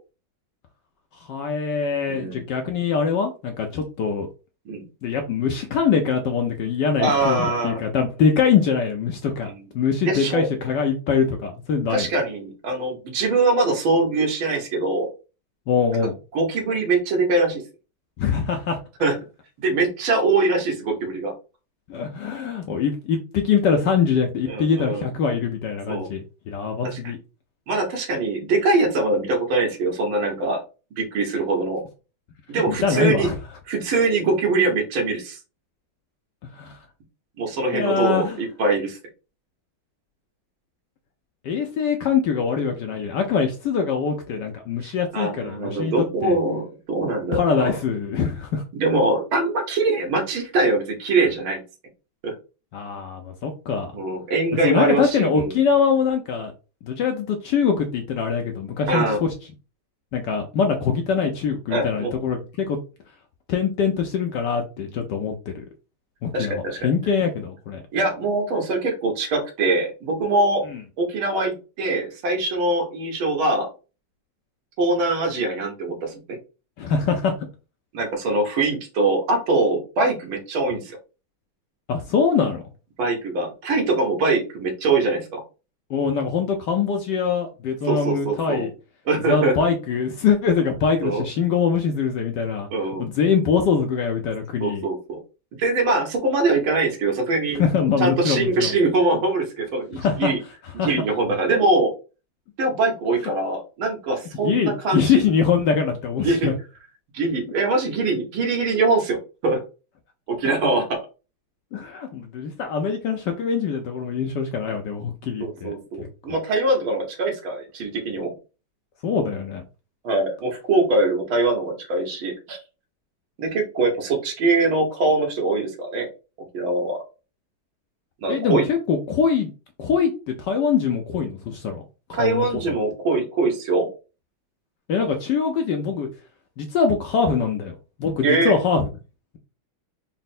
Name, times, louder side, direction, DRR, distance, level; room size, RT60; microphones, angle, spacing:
voice 1, 1.3-4.3 5.0-12.1 15.7-16.2 18.2-18.8 21.9-27.2 32.7-33.4 36.6-36.8 37.7-38.4 41.4-46.4 47.3-48.6 52.7-53.9 54.6-56.5 56.8-59.3 60.1-62.8 63.5-65.6 66.2-67.8 76.8-77.3 81.9-82.6 85.9-88.7 89.3-92.7 93.0-94.8 97.5-98.7 99.9-100.3 100.8-100.9 101.3-101.4 104.4-106.5 111.7-116.1 119.0-119.6 128.3-129.5 129.8-131.8 132.1-132.6 134.9-136.1 136.6-138.9, left 6 dB, 75° left, 4 dB, 1.0 m, -23 dB
voice 2, 2.1-2.4 4.7-4.8 7.0-7.8 9.4-9.6 10.0-10.5 11.9-15.1 16.3-17.6 19.0-19.1 19.6-21.3 24.5-25.1 25.9-26.1 26.8-27.0 27.7-30.6 31.0-31.8 32.5-33.3 33.7-35.4 37.4-39.0 44.8-47.7 48.7-51.6 52.2-52.3 53.9-55.6 58.9-59.2 61.7-62.1 66.3-66.8 67.9-70.6 71.0-73.7 74.8-76.4 77.9-81.0 83.0-85.4 87.9-88.7 89.1-89.5 91.0-91.2 92.7-93.1 94.6-95.2 95.6-97.6 98.0-100.4 100.7-101.9 102.6-105.2 106.2-106.5 107.1-109.2 109.4-109.6 110.3-111.0 115.4-118.3 120.0-122.6 123.4-126.1 126.5-127.0 128.2-128.7 132.1-133.9 138.2-138.6, right 3 dB, 75° right, 2 dB, 1.9 m, -23 dB
4.2 x 2.0 x 4.1 m, 0.33 s
omnidirectional pair, 2.3 m